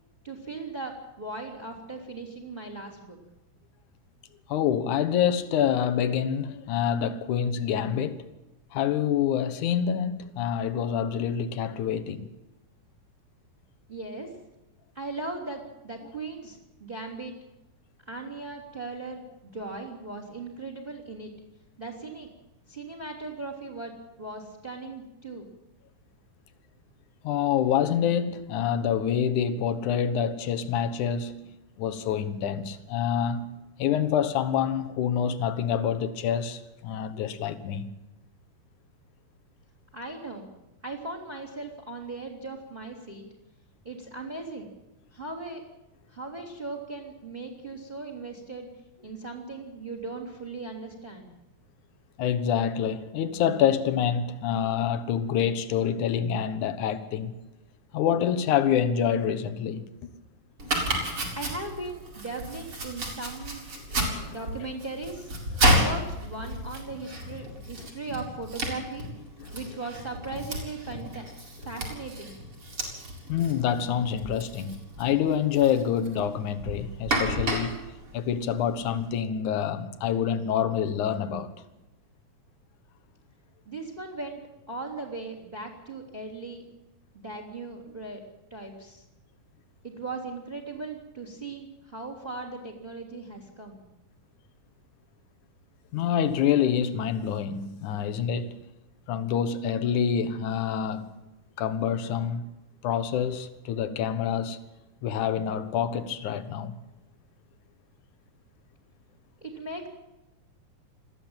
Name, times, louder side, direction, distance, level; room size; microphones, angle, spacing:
voice 1, 0.2-3.2 13.9-14.4 14.9-17.3 18.1-21.3 21.8-22.3 22.7-23.9 24.2-25.5 39.9-40.5 40.8-43.2 43.8-44.7 45.1-45.6 46.1-48.7 49.0-51.3 61.3-63.6 64.3-65.3 65.6-69.1 69.5-71.3 71.6-72.4 83.6-84.4 84.7-86.6 87.1-88.2 88.5-89.0 89.8-93.8 109.4-109.9, right 3 dB, 15° right, 3.1 m, -38 dB
voice 2, 4.5-8.3 8.7-12.3 27.2-31.5 31.8-37.9 52.2-57.3 57.9-60.1 63.8-64.4 69.4-69.6 73.3-77.8 78.1-81.5 95.9-98.6 99.1-101.1 101.6-102.5 102.8-104.6 105.0-106.7, left 8 dB, 65° left, 2.5 m, -27 dB
Domestic sounds home sounds, 60.6-79.1, right 1 dB, 40° right, 5.2 m, -32 dB
21.5 x 14.5 x 8.9 m
omnidirectional pair, 4.1 m